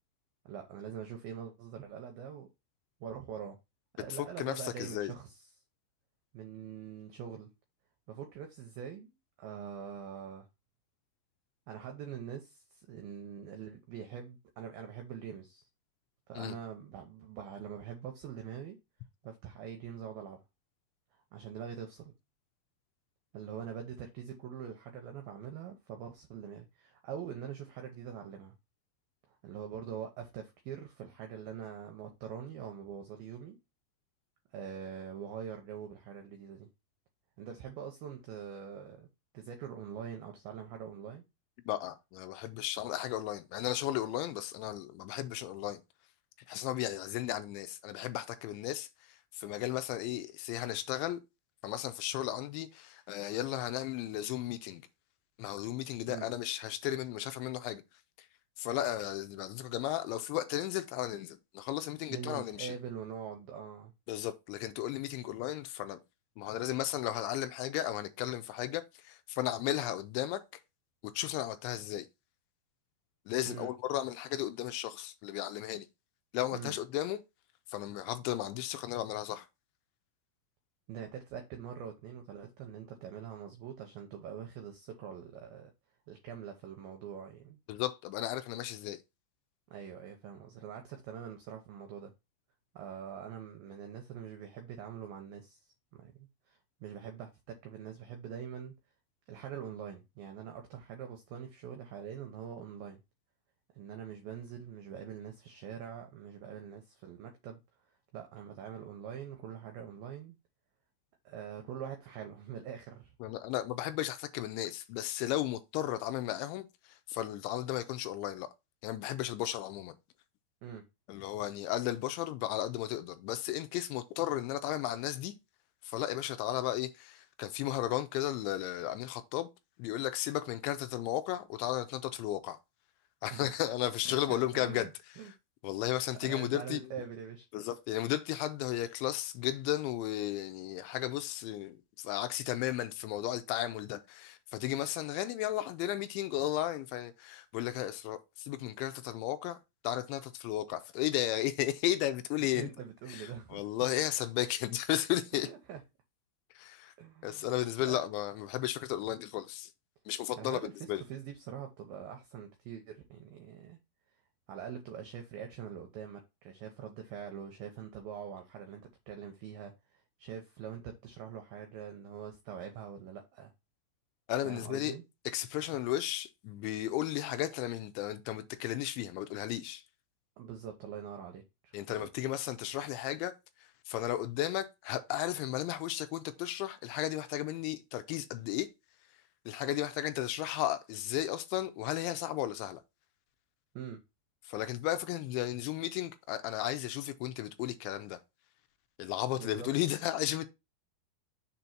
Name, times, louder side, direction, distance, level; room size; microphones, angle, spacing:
voice 1, 0.5-2.5 3.0-3.6 4.0-5.4 6.3-7.5 8.1-10.5 11.7-15.6 16.3-18.8 19.2-20.4 21.3-22.1 23.3-28.6 29.3-33.6 34.5-36.7 37.4-39.1 39.3-41.2 56.1-56.3 62.1-63.9 73.5-73.7 76.5-76.7 80.9-85.7 86.1-87.6 89.7-92.1 92.7-95.7 95.9-97.3 97.6-98.7 99.3-103.0 103.8-107.6 108.1-110.4 111.3-113.1 120.6-120.8 133.3-133.5 134.0-135.3 136.2-137.5 152.4-153.6 155.3-155.8 157.0-157.5 157.9-158.0 160.4-160.7 161.1-163.8 164.5-173.5 174.4-175.0 180.4-182.1 193.8-194.0 199.4-199.7, right 8 dB, 85° right, 2.0 m, -44 dB
voice 2, 4.1-5.1 16.4-16.6 41.7-45.8 46.5-51.2 51.6-54.9 55.4-57.8 58.6-62.7 64.1-66.0 66.4-70.4 71.0-72.1 73.3-75.9 76.3-77.2 77.7-79.5 87.7-89.0 113.2-118.5 118.8-119.9 121.1-125.3 125.8-129.5 129.8-132.6 133.2-134.9 135.2-135.3 135.6-136.9 137.5-149.6 149.8-152.7 153.1-155.5 156.6-156.9 157.2-159.7 160.1-160.6 160.9-161.0 174.3-174.9 175.3-179.8 181.7-183.4 183.9-188.7 189.5-192.8 194.5-198.2 199.0-200.5, left 14 dB, 85° left, 2.9 m, -34 dB
6.8 x 2.7 x 5.8 m
omnidirectional pair, 5.3 m